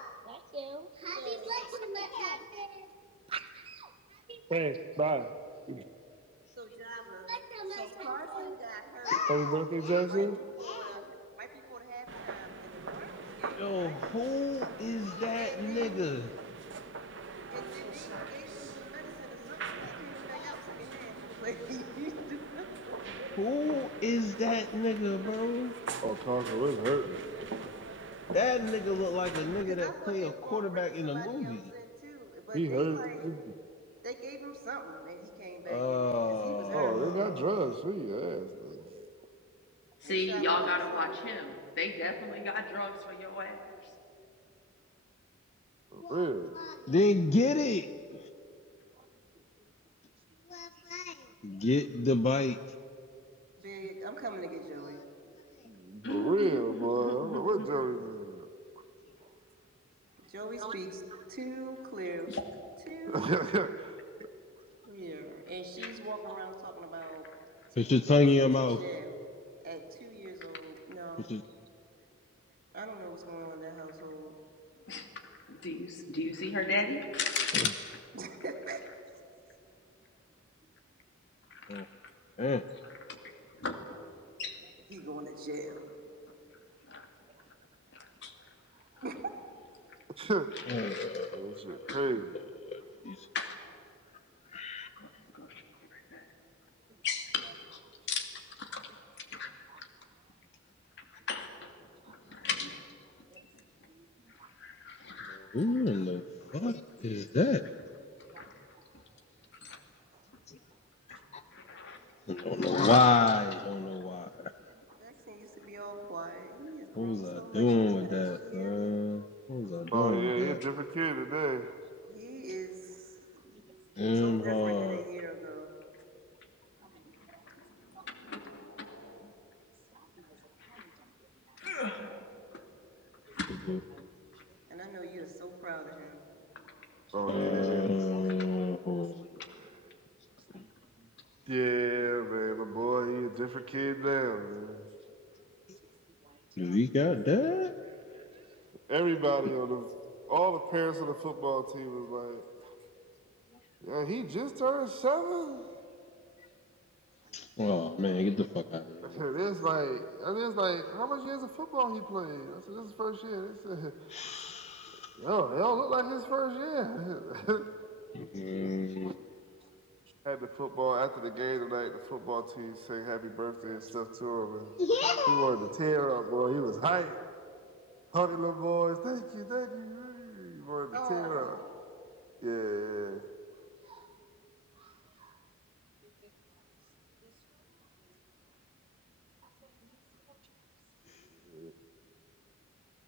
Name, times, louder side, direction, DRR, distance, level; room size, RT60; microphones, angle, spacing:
voice 1, 0.3-2.9 3.3-3.9 4.3-5.3 5.7-5.8 7.3-8.5 9.3-10.4 26.0-27.2 27.6-27.7 32.5-33.4 36.7-39.1 45.9-46.5 55.7-58.5 60.6-60.8 63.1-64.0 90.2-90.6 91.3-92.3 99.7-99.8 102.1-102.2 104.4-104.5 108.3-108.5 119.9-121.7 127.3-127.4 128.0-128.1 129.9-130.1 130.7-130.8 133.9-134.0 137.1-137.9 139.6-139.7 141.5-144.8 146.2-146.3 148.9-149.9 150.3-152.7 153.8-155.7 159.0-163.9 165.2-167.6 168.6-168.8 170.2-174.7 175.3-177.2 178.1-181.6 182.4-183.2 183.8-184.1 184.8-184.9 185.2-185.3 191.5-191.7, right 3 dB, 30° right, 10 dB, 0.7 m, -33 dB
voice 2, 1.1-1.5 6.6-7.4 7.7-9.2 10.1-14.1 15.3-16.1 17.5-23.3 29.6-33.2 34.0-37.0 40.0-41.1 53.6-55.0 60.2-61.0 61.3-62.3 62.9-63.5 64.8-67.3 67.8-68.4 68.8-69.2 69.6-71.3 72.7-74.3 78.1-78.9 84.9-85.9 89.0-89.3 115.0-118.8 122.1-123.6 124.2-125.7 134.7-136.2 159.3-159.9 180.9-181.7, right 2 dB, 45° right, 4 dB, 2.5 m, -42 dB
voice 3, 9.0-10.0 10.6-10.9 13.6-16.3 19.8-19.9 20.3-20.5 23.4-25.7 28.3-31.6 35.7-37.8 46.0-46.3 46.5-48.2 50.5-52.6 67.8-68.8 71.3-71.4 77.5-77.7 81.7-81.9 82.4-82.6 90.7-91.9 92.3-93.3 94.5-94.9 105.3-106.2 106.5-107.6 110.5-110.6 111.3-111.4 112.3-114.5 117.0-120.6 124.0-125.0 133.7-133.8 137.3-139.3 140.5-140.6 145.7-145.8 146.6-147.7 157.3-159.2 164.1-165.2 168.1-169.2 174.8-175.5, left 3 dB, 35° left, 12 dB, 0.5 m, -30 dB
sound 1, 12.1-29.6, right 4 dB, 65° right, 1.1 m, -42 dB
voice 4, 40.0-43.9 56.0-57.9 62.3-62.4 65.8-65.9 74.9-78.0 81.5-81.9 83.1-83.2 83.5-84.0 84.4-84.6 86.9-87.1 87.9-88.3 89.0-89.1 90.5-91.3 91.8-92.0 93.3-93.6 95.0-95.1 95.3-95.6 95.9-96.3 97.0-97.8 98.1-98.3 98.6-98.9 99.2-99.9 101.1-102.8 103.4-103.5 103.8-103.9 104.3-106.0 106.4-106.6 108.4-108.7 109.6-109.8 111.1-111.2 111.5-112.0 112.4-113.2 113.9-114.0 127.1-129.3 130.6-130.9 131.6-132.2 132.5-132.6 133.2-133.6 136.5-136.9 137.3-137.8 138.2-138.3, left 3 dB, 60° left, 5 dB, 2.7 m, -37 dB
30.0 x 18.5 x 8.2 m, 2.5 s
head